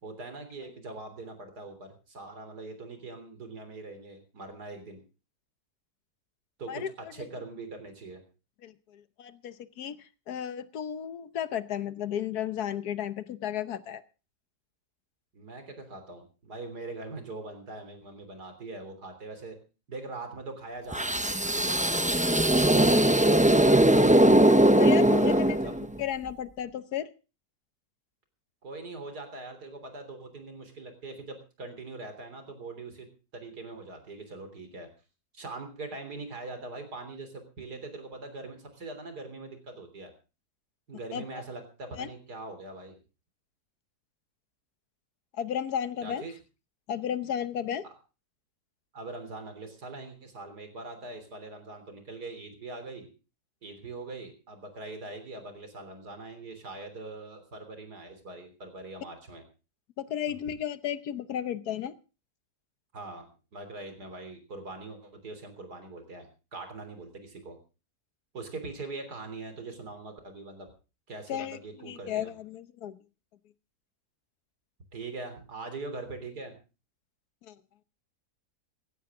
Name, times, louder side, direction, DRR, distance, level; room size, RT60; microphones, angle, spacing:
voice 1, 0.0-5.0 6.6-6.8 7.1-8.2 15.3-19.6 19.9-24.4 25.0-25.9 28.6-34.9 35.3-40.1 40.9-42.9 46.0-46.3 47.8-47.9 48.9-53.1 53.6-59.4 60.3-60.4 62.9-67.6 68.3-70.7 71.1-72.3 74.9-76.5, right 2 dB, 85° right, 7 dB, 3.9 m, -42 dB
voice 2, 8.6-14.0 24.8-27.1 41.1-41.2 42.0-42.1 45.3-46.2 46.9-47.9 60.0-61.9 71.3-73.0 77.4-77.5, left 9 dB, 75° left, 14 dB, 1.4 m, -33 dB
sound 1, 20.9-26.0, right 1 dB, 5° right, 0.6 m, -21 dB
16.5 x 15.5 x 3.7 m, 0.33 s
omnidirectional pair, 1.7 m